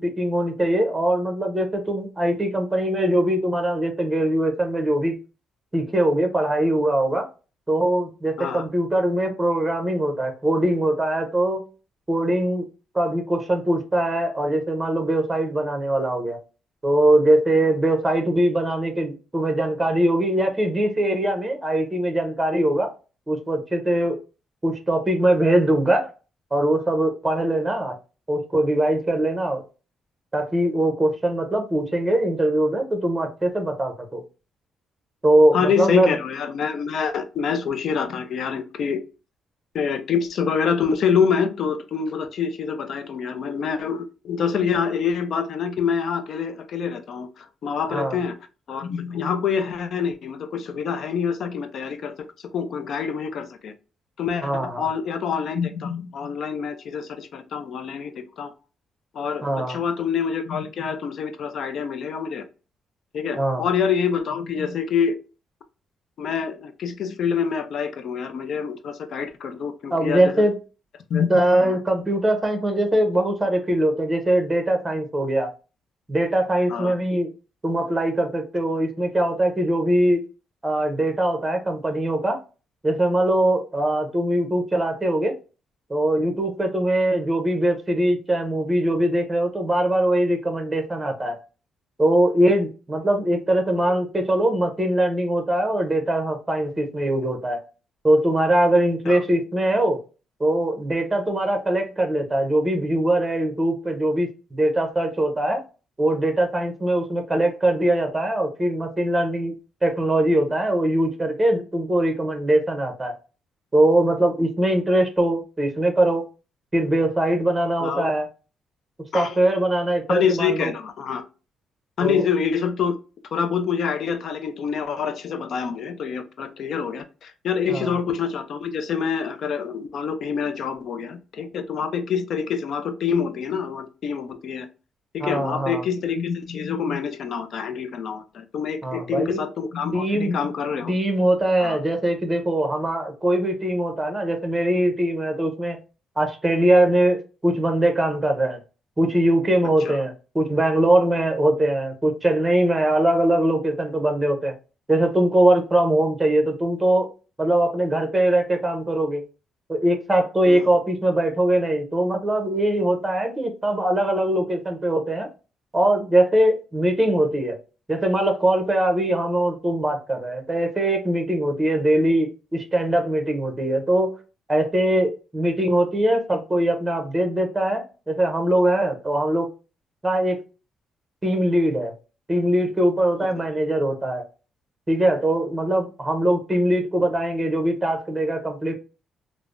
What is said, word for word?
Speaking होनी चाहिए। और मतलब जैसे तुम आईटी कंपनी में जो भी तुम्हारा जैसे ग्रेजुएशन में जो भी सीखे होगे, पढ़ाई हुआ होगा, तो जैसे हाँ कंप्यूटर में प्रोग्रामिंग होता है, कोडिंग होता है, तो कोडिंग का भी क्वेश्चन पूछता है। और जैसे मान लो वेबसाइट बनाने वाला हो गया, तो जैसे वेबसाइट भी बनाने के तुम्हें जानकारी होगी, या फिर जिस एरिया में आईटी में जानकारी होगा उसको अच्छे से कुछ टॉपिक मैं भेज दूंगा, और वो सब पढ़ लेना, उसको रिवाइज कर लेना, ताकि वो क्वेश्चन मतलब पूछेंगे इंटरव्यू में तो तुम अच्छे से बता सको। तो हाँ नहीं मतलब सही मैं कह रहे हो यार। मैं मैं मैं सोच ही रहा था कि यार कि टिप्स वगैरह तुमसे लूँ मैं, तो तुम बहुत अच्छी चीज़ें बताए तुम यार। मैं मैं दरअसल यहाँ ये बात है ना कि मैं यहाँ अकेले अकेले रहता हूँ, माँ बाप रहते हाँ हैं, और यहाँ कोई है नहीं, मतलब कोई सुविधा है नहीं वैसा कि मैं तैयारी कर सक सकूँ, कोई गाइड मुझे कर सके। तो मैं हाँ ऑन या तो ऑनलाइन देखता हूँ, ऑनलाइन मैं चीज़ें सर्च करता हूँ, ऑनलाइन ही देखता हूँ। और अच्छा हाँ हुआ तुमने मुझे कॉल किया है, तुमसे भी थोड़ा सा आइडिया मिलेगा मुझे। ठीक है। हाँ और यार ये बताओ कि जैसे कि मैं किस किस फील्ड में मैं अप्लाई करूँ यार, मुझे थोड़ा सा गाइड कर दो, क्योंकि अब यार जैसे जैसे कंप्यूटर साइंस में जैसे बहुत सारे फील्ड होते हैं, जैसे डेटा साइंस हो गया, डेटा साइंस में हाँ भी तुम अप्लाई कर सकते हो। इसमें क्या होता है कि जो भी डेटा होता है कंपनियों का, जैसे मान लो अ, तुम यूट्यूब चलाते होगे, तो यूट्यूब पे तुम्हें जो भी वेब सीरीज चाहे मूवी जो भी देख रहे हो, तो बार बार वही रिकमेंडेशन आता है। तो ये मतलब एक तरह से मान के चलो मशीन लर्निंग होता है और डेटा साइंस इसमें यूज होता है। तो तुम्हारा अगर इंटरेस्ट इसमें है हो, तो डेटा तुम्हारा कलेक्ट कर लेता है, जो भी व्यूअर है यूट्यूब पे जो भी डेटा सर्च होता है, वो डेटा साइंस में उसमें कलेक्ट कर दिया जाता है, और फिर मशीन लर्निंग टेक्नोलॉजी होता है वो यूज करके तुमको रिकमेंडेशन आता है। तो मतलब इसमें इंटरेस्ट हो तो इसमें करो। फिर वेबसाइट बनाना होता हाँ है, तो सॉफ्टवेयर बनाना एक हाँ तरह नहीं से सही मान कह लो। रहा हूँ। हाँ हाँ नहीं तो जरूर, ये सब तो थोड़ा बहुत मुझे आइडिया था, लेकिन तुमने और अच्छे से बताया मुझे, तो ये थोड़ा क्लियर हो गया। यार एक चीज़ और हाँ पूछना चाहता हूँ कि जैसे मैं अगर मान लो कहीं मेरा जॉब हो गया, ठीक है, तो वहाँ पे किस तरीके से, वहाँ तो टीम होती है ना, वहाँ टीम होती है, ठीक है, हाँ वहाँ पे हाँ किस तरीके से चीज़ों को मैनेज करना होता है, हैंडल करना होता है। तुम एक एक हाँ टीम के भाई, साथ तुम काम ऑलरेडी टीम काम कर रहे हो। टीम होता है, हाँ जैसे कि देखो हम कोई भी टीम होता है ना, जैसे मेरी ही टीम है, तो उसमें ऑस्ट्रेलिया में कुछ बंदे काम कर रहे हैं, कुछ यूके में होते अच्छा हैं, कुछ बैंगलोर में होते हैं, कुछ चेन्नई में, अलग अलग लोकेशन पे बंदे होते हैं। जैसे तुमको वर्क फ्रॉम होम चाहिए, तो तुम तो मतलब अपने घर पे रह के काम करोगे, तो एक साथ तो एक हम्म ऑफिस में बैठोगे नहीं। तो मतलब ये होता है कि सब अलग अलग लोकेशन पे होते हैं, और जैसे मीटिंग होती है, जैसे मान लो कॉल पे अभी हम और तुम बात कर रहे हैं, तो ऐसे एक मीटिंग होती है, डेली स्टैंड अप मीटिंग होती है। तो ऐसे मीटिंग होती है, सबको ये अपना अपडेट देता है। जैसे हम लोग हैं, तो हम लोग का एक टीम लीड है, टीम लीड के ऊपर होता है मैनेजर होता है, ठीक है। तो मतलब हम लोग टीम लीड को बताएंगे, जो भी टास्क देगा कंप्लीट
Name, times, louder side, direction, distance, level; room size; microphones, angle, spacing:
voice 1, 0.0-5.2 5.7-7.3 7.7-11.6 12.1-12.6 12.9-16.4 16.8-22.9 23.3-24.2 24.6-26.1 26.5-28.0 28.3-29.6 30.3-34.2 35.2-36.1 47.9-48.2 54.4-54.9 59.4-59.8 63.4-63.7 69.9-70.6 71.3-75.5 76.1-77.3 77.6-80.2 80.6-82.4 82.8-85.4 85.9-91.4 92.0-97.6 98.0-100.0 100.4-105.6 106.0-109.5 109.8-113.1 113.7-116.2 116.7-118.3 119.1-120.7 122.0-122.2 127.7-127.9 135.2-135.8 138.8-139.4 139.9-140.4 140.9-145.8 146.2-148.6 149.0-154.5 154.9-157.1 157.4-159.2 159.7-165.3 165.7-167.6 167.9-174.1 174.5-179.5 180.0-180.4 181.2-181.9 182.3-184.2 184.9-188.7, right 1 dB, 15° right, 0.7 m, -21 dB
voice 2, 8.4-8.7 35.5-39.0 39.7-48.3 48.7-52.1 52.5-53.7 54.2-58.5 59.1-62.4 63.1-65.2 66.2-70.4 71.1-71.3 71.6-71.8 76.7-76.9 99.1-99.2 117.8-118.1 119.1-119.6 120.1-121.2 122.0-122.9 123.3-134.7 135.1-140.9 141.6-141.8 149.9-150.0 160.4-160.7, left 6 dB, 65° left, 0.4 m, -26 dB
3.3 x 2.0 x 2.4 m
cardioid pair, 90°, 0 cm